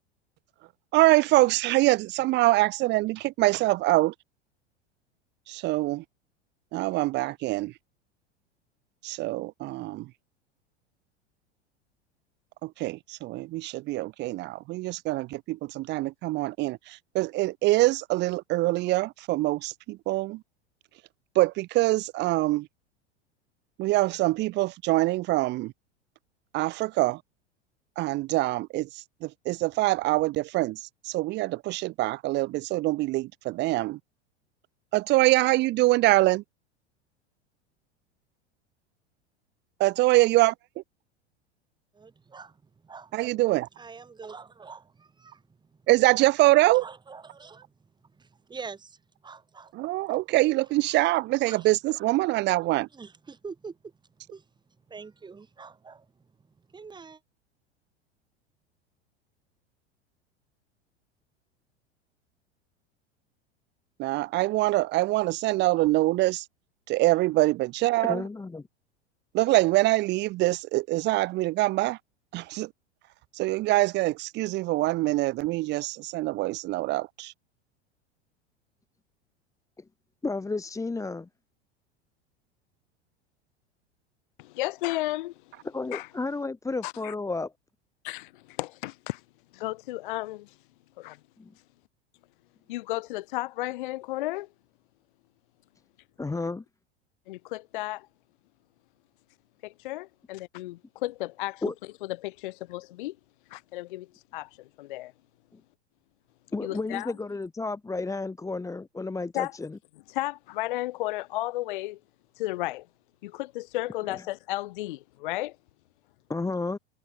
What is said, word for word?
All right, folks. I had somehow accidentally kicked myself out. So now I'm back in. So, um, okay. So we should be okay now. We're just going to give people some time to come on in because it is a little earlier for most people. But because um, we have some people joining from Africa, and um, it's the it's a five hour difference, so we had to push it back a little bit so it don't be late for them. Atoya, how you doing, darling? Atoya, you all Good. How you doing? I am good. Is that your photo? Yes. Oh, okay. You looking sharp. Look like a businesswoman on that one. Thank you. Good night. Now I wanna I wanna send out a notice to everybody, but child, look like when I leave this, it- it's hard for me to come back. So you guys can excuse me for one minute. Let me just send a voice note out. Prophetess Gina. Yes, ma'am. How do I how do I put a photo up? Go to um. Hold on. You go to the top right hand corner Uh huh. and you click that picture, and then you click the actual What, place where the picture is supposed to be, and it'll give you options from there. You look when you down, say go to the top right hand corner, what am I tap touching? tap right hand corner all the way to the right. You click the circle that says L D, right? Uh huh.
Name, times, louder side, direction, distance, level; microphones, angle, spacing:
voice 1, 0.9-4.1 5.5-6.0 6.7-7.7 9.0-10.1 12.6-16.8 17.1-20.4 21.4-22.7 23.8-25.7 26.5-27.2 28.0-28.9 29.2-30.8 31.0-34.0 34.9-36.4 39.8-40.5 43.1-43.7 45.9-46.8 49.8-52.9 64.0-66.4 66.9-68.2 69.3-72.0 72.3-72.7 73.4-77.3, right 19 dB, 30° right, 0.8 m, -24 dB
voice 2, 41.9-45.8 46.7-49.7 50.6-51.1 51.4-51.7 52.2-52.3 52.9-53.9 54.2-54.5 54.9-57.2, right 5 dB, 15° right, 1.9 m, -46 dB
voice 3, 68.0-68.6 80.2-81.3 85.7-87.5 91.4-91.5 96.2-96.6 101.6-101.7 105.5-105.6 106.5-109.8 114.1-114.2 116.3-116.8, left 3 dB, 10° left, 1.9 m, -32 dB
voice 4, 84.4-85.3 85.9-86.1 86.8-87.1 88.0-89.2 89.5-90.6 91.0-91.2 92.7-94.5 97.3-98.1 99.6-101.6 102.2-103.2 103.5-105.1 106.6-107.1 109.3-109.6 110.1-112.0 112.4-112.9 113.2-115.6, left 17 dB, 50° left, 0.4 m, -33 dB
figure-of-eight pair, 85°, 34 cm